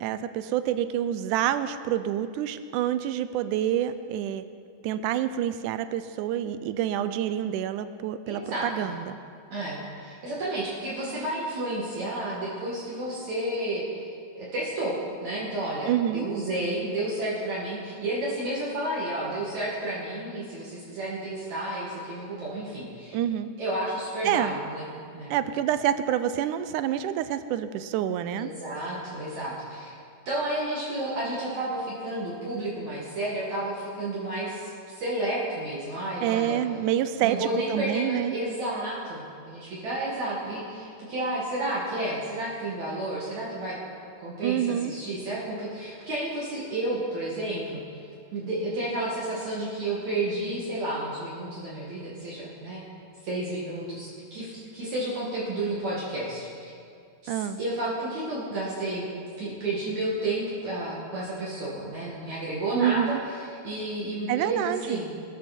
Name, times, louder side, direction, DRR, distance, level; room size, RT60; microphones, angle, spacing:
voice 1, 0.0-4.4 4.8-9.2 15.9-16.3 23.1-23.5 24.2-24.5 25.3-28.5 36.2-38.4 44.4-44.9 57.3-57.6 62.8-63.2 64.3-65.0, right 11 dB, 85° right, 12 dB, 1.8 m, -27 dB
voice 2, 8.3-8.9 9.5-15.0 15.2-23.2 23.6-25.4 28.4-29.9 30.3-36.6 37.2-43.8 44.2-52.8 53.2-56.7 57.2-59.1 59.4-65.1, right 1 dB, 55° right, -7 dB, 3.4 m, -31 dB
22.0 x 13.5 x 4.4 m, 2.3 s
omnidirectional pair, 4.2 m